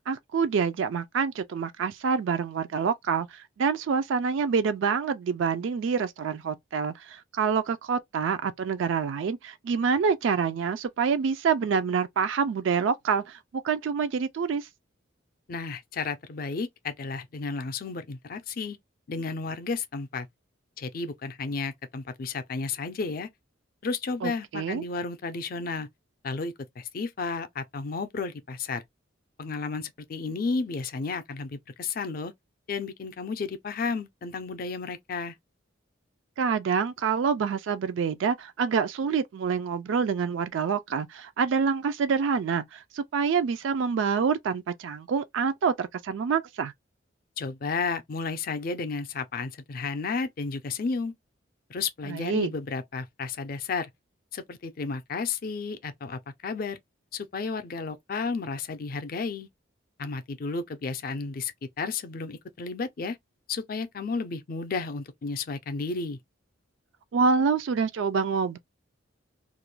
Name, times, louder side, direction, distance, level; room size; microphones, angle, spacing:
voice 1, 0.1-13.4 13.6-14.7 24.2-24.8 36.4-46.7 52.0-52.5 67.1-68.6, right 6 dB, 70° right, 0.3 m, -27 dB
voice 2, 15.5-18.8 19.1-20.3 20.8-23.3 23.8-25.9 26.2-28.8 29.4-32.3 32.7-35.4 47.4-51.1 51.7-53.9 54.3-56.8 57.1-59.5 60.0-61.5 61.8-63.2 63.5-66.2, left 4 dB, 45° left, 0.4 m, -32 dB
2.4 x 2.2 x 3.1 m
head